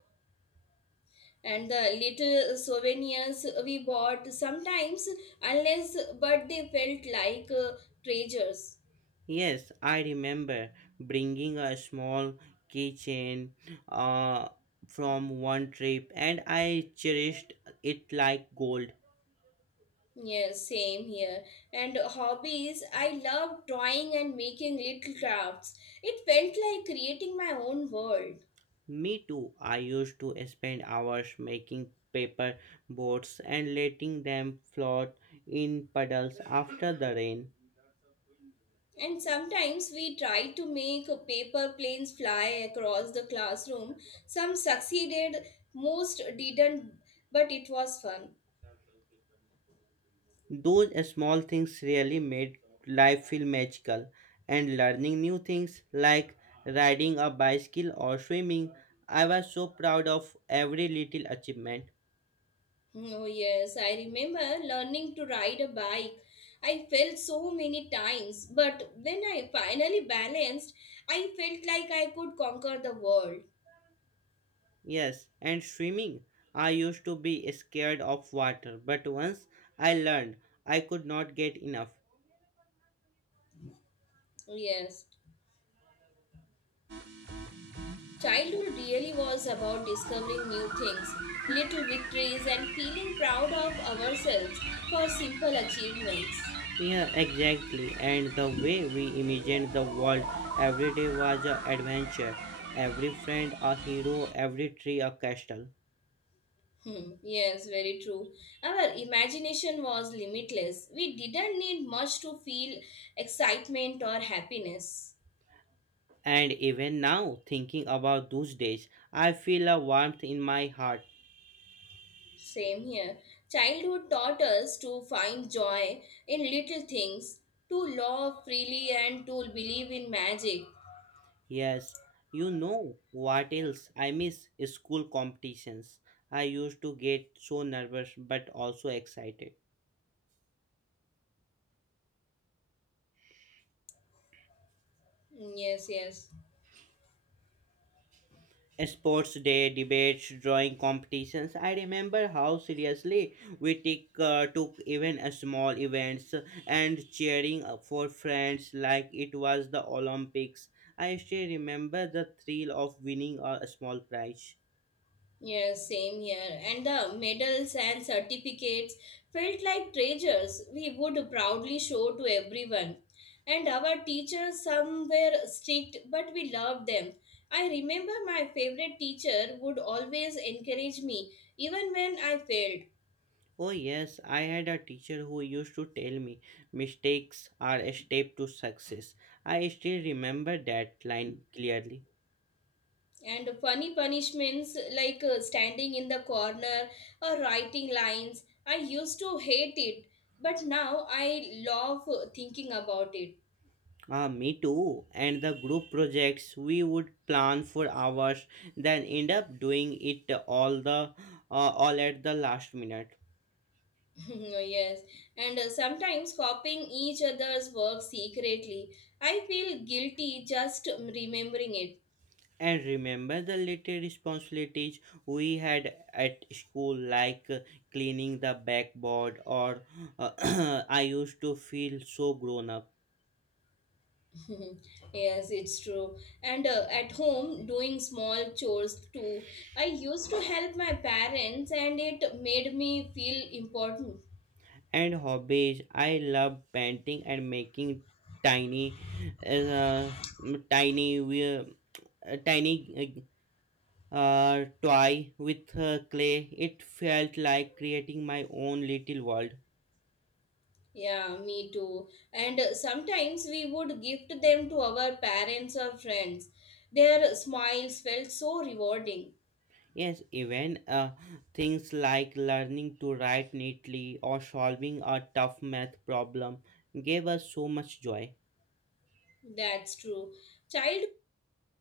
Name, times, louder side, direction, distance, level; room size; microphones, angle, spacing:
voice 1, 1.4-8.7 20.2-28.4 39.0-47.0 47.3-48.3 62.9-73.4 83.5-83.8 84.5-85.0 88.2-91.1 91.5-96.5 98.5-98.7 106.8-115.0 122.4-127.3 127.7-131.1 132.3-132.5 145.3-146.4 165.4-177.1 177.5-182.8 191.3-191.4 193.2-198.4 198.7-200.0 200.4-203.3 214.2-221.9 234.3-244.2 249.1-249.2 249.6-250.3 260.9-269.3 279.4-281.1, left 5 dB, 30° left, 0.4 m, -32 dB
voice 2, 9.3-14.5 15.0-17.4 17.8-18.9 28.9-31.9 32.1-35.1 35.5-37.5 50.5-52.5 52.9-54.1 54.5-61.8 74.8-76.2 76.5-79.4 79.8-80.3 80.7-81.9 96.8-105.7 116.2-118.9 119.1-121.0 121.7-122.6 131.5-131.9 132.3-135.8 136.3-137.2 137.5-139.5 148.8-160.6 161.0-164.5 183.6-189.1 189.5-192.0 204.1-213.1 222.6-232.8 239.4-239.7 244.7-248.0 248.4-250.2 250.4-251.7 252.2-253.2 254.1-256.7 257.0-259.6 270.0-276.6 276.9-278.3, right 4 dB, 40° right, 0.4 m, -31 dB
sound 1, 86.9-104.3, right 4 dB, 55° right, 0.8 m, -39 dB
4.9 x 2.1 x 3.9 m
head